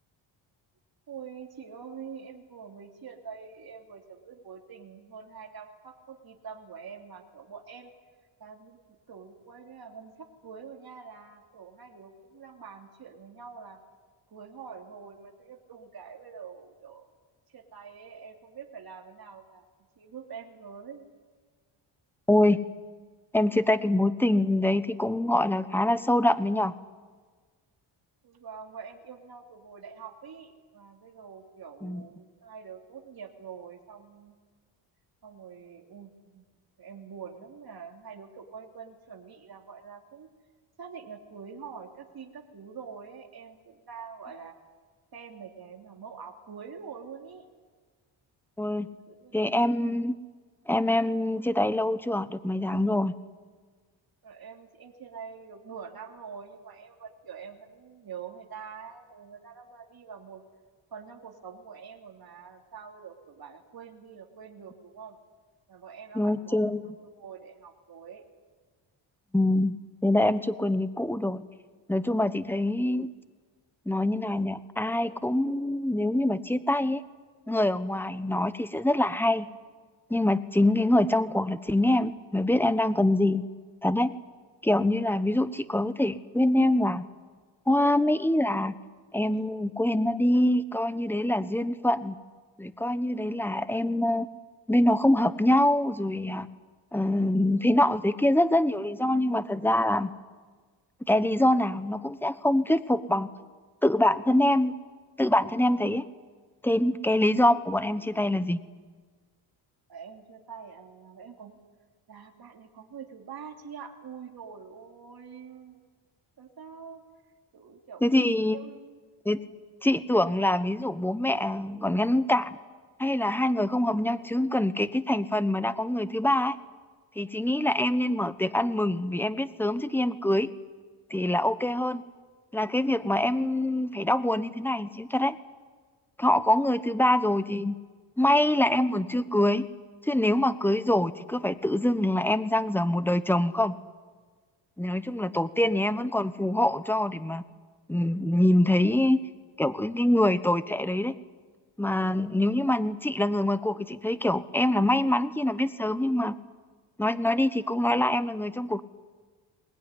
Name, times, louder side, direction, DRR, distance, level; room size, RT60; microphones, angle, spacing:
voice 1, 1.1-7.9 8.4-8.8 9.1-13.8 14.3-17.0 17.5-19.6 20.0-21.1 28.2-34.3 35.2-36.4 36.8-40.3 40.8-44.6 45.1-47.4 48.9-49.4 54.2-60.4 60.9-65.2 65.7-66.9 67.2-68.2 109.9-111.6 112.1-115.8 116.4-117.0 117.5-118.0 118.5-119.0 119.3-119.5, right 6 dB, 50° right, 2 dB, 3.2 m, -45 dB
voice 2, 22.3-22.6 23.3-26.7 31.8-32.0 48.6-48.9 49.3-50.1 50.7-53.1 66.1-66.9 69.3-69.7 70.0-71.4 71.9-73.1 73.9-77.0 77.5-79.5 80.1-83.4 83.8-84.1 84.6-87.0 87.7-88.8 89.1-92.1 92.6-94.3 94.7-96.5 96.9-100.1 101.1-103.3 103.8-104.8 105.2-106.0 106.6-108.6 118.0-118.6 119.2-119.4 119.8-122.6 123.0-126.6 127.2-130.5 131.1-132.0 132.5-135.4 136.2-137.7 138.2-139.7 140.0-143.8 144.8-147.4 147.9-149.2 149.6-151.1 151.8-156.3 157.0-158.8, left 1 dB, 5° left, 13 dB, 1.1 m, -25 dB
22.5 x 20.5 x 9.9 m, 1.5 s
cardioid pair, 95°, 47 cm